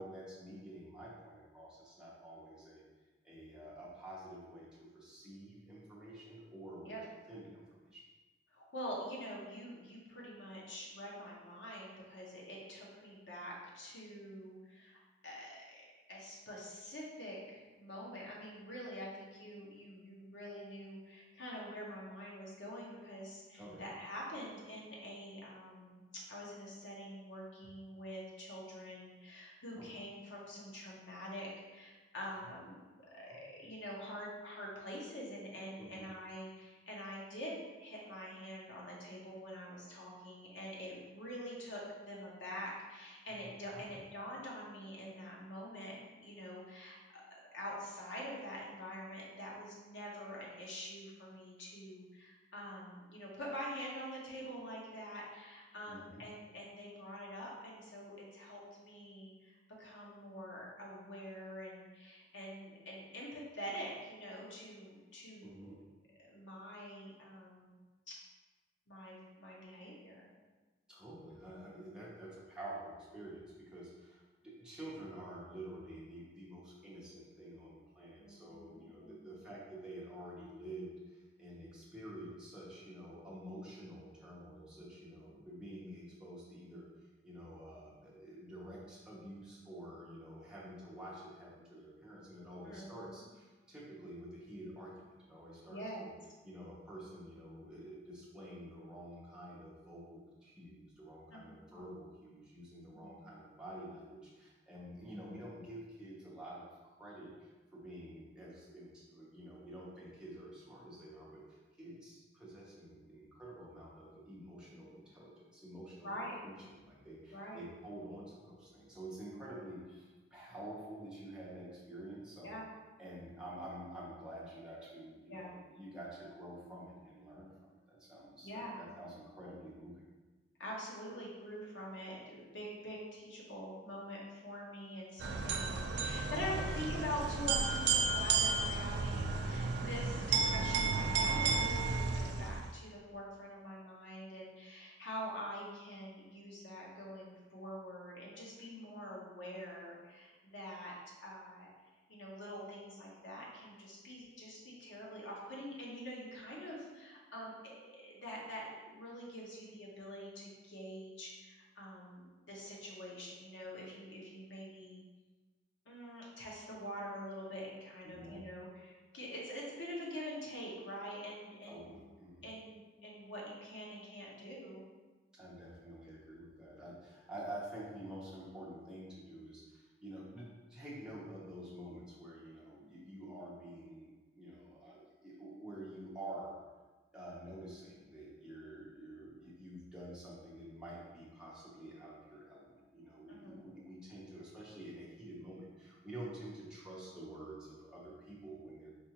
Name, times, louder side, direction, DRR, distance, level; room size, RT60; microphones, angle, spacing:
voice 1, 0.0-2.8 3.2-7.0 7.3-8.0 23.5-23.9 29.7-29.9 32.3-32.4 33.3-33.4 35.8-36.1 43.4-43.9 55.9-56.1 65.4-65.8 70.9-86.9 87.2-96.1 96.4-122.6 123.0-130.0 168.0-168.4 171.7-172.4 175.3-186.5 187.1-198.9, right 1 dB, 5° right, -7 dB, 0.8 m, -49 dB
voice 2, 8.5-15.8 16.1-26.0 26.3-32.9 33.1-65.6 66.2-67.8 68.1-68.2 68.9-70.3 78.2-79.5 92.6-93.2 95.7-96.0 101.3-101.6 102.9-103.1 116.0-116.3 117.3-117.6 122.4-122.6 125.3-125.5 128.4-128.8 130.6-150.9 151.2-151.7 152.1-165.0 165.9-172.0 172.4-174.8 193.3-193.6, equal, 90° left, -4 dB, 0.9 m, -46 dB
sound 1, 135.2-142.7, right 4 dB, 70° right, 0.3 m, -33 dB
4.4 x 2.4 x 2.9 m, 1.3 s
head